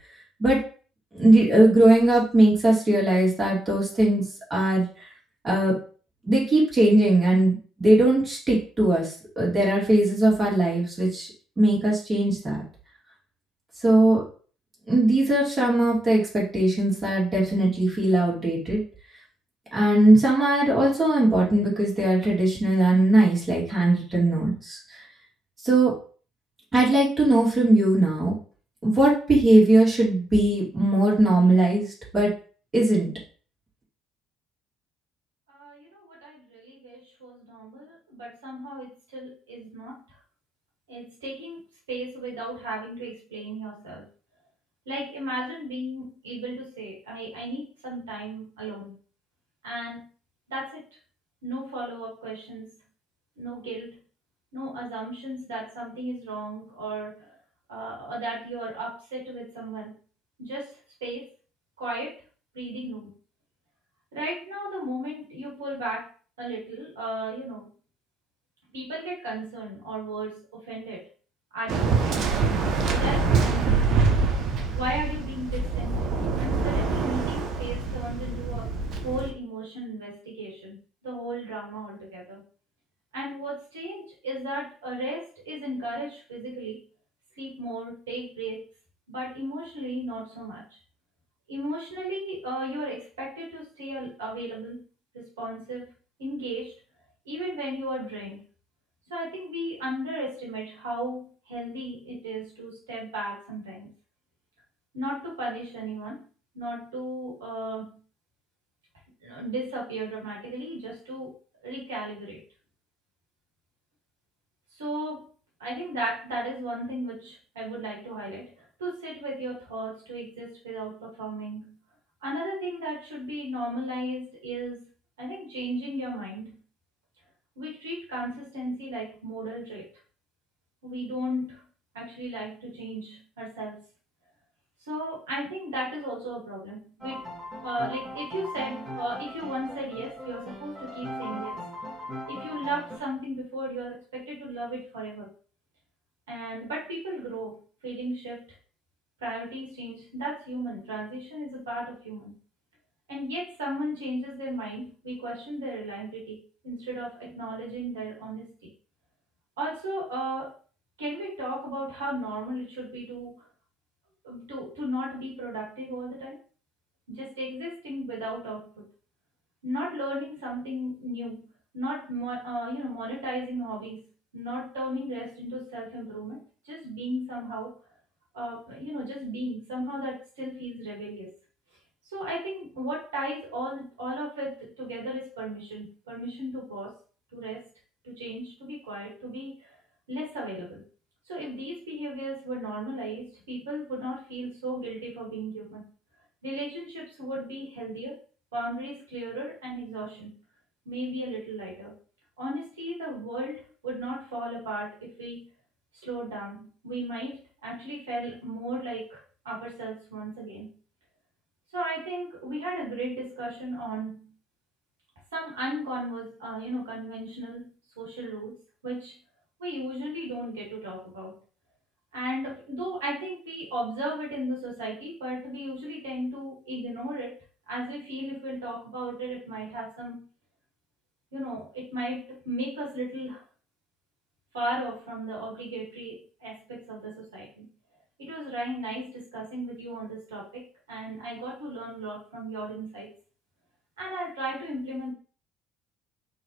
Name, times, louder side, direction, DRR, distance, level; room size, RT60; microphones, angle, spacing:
voice 1, 1.1-4.2 4.5-5.1 5.4-5.7 6.2-11.3 11.6-12.6 13.8-14.2 14.9-18.8 19.7-25.0 25.6-25.9 26.7-28.4 28.8-32.3 32.7-33.1, right 1 dB, 30° right, -5 dB, 2.2 m, -20 dB
voice 2, 35.5-40.0 40.9-41.6 41.9-44.1 44.8-49.0 49.6-50.1 50.5-50.8 51.4-52.7 53.4-54.0 54.5-57.3 57.7-60.0 60.4-61.3 61.8-62.2 62.5-63.2 64.1-66.1 66.4-67.7 68.7-71.0 71.5-72.2 72.8-73.9 74.7-76.1 76.4-82.4 83.1-86.8 87.4-88.6 89.1-90.8 91.5-94.8 95.1-95.9 96.2-96.7 97.2-98.4 99.1-103.9 104.9-106.3 106.5-107.9 109.2-111.3 111.6-112.4 114.7-115.3 115.6-121.8 122.2-124.9 125.2-126.6 127.5-129.9 130.8-131.6 131.9-133.8 134.9-137.3 137.6-141.6 142.3-145.3 146.3-147.6 147.8-148.5 149.2-152.4 153.1-156.4 156.6-158.7 159.6-160.5 161.0-163.4 164.2-166.4 167.1-168.9 169.6-171.4 171.7-174.0 174.3-177.7 178.3-181.3 182.1-186.9 187.3-187.6 188.0-189.8 190.1-190.8 191.3-195.9 196.4-198.2 198.5-200.4 200.8-201.9 202.4-205.5 205.9-210.7 211.7-214.3 215.3-217.7 218.0-218.5 218.8-219.2 219.6-221.3 222.1-227.4 227.7-230.2 231.3-233.4 234.5-237.7 238.2-243.1 244.0-245.1, right 1 dB, 80° right, -3 dB, 1.8 m, -35 dB
Waves surf, 71.7-79.3, right 4 dB, 55° right, 0.8 m, -25 dB
sound 1, 137.0-143.0, left 1 dB, 15° right, 2.3 m, -39 dB
4.0 x 4.0 x 3.0 m, 0.40 s
figure-of-eight pair, 55°, 0 cm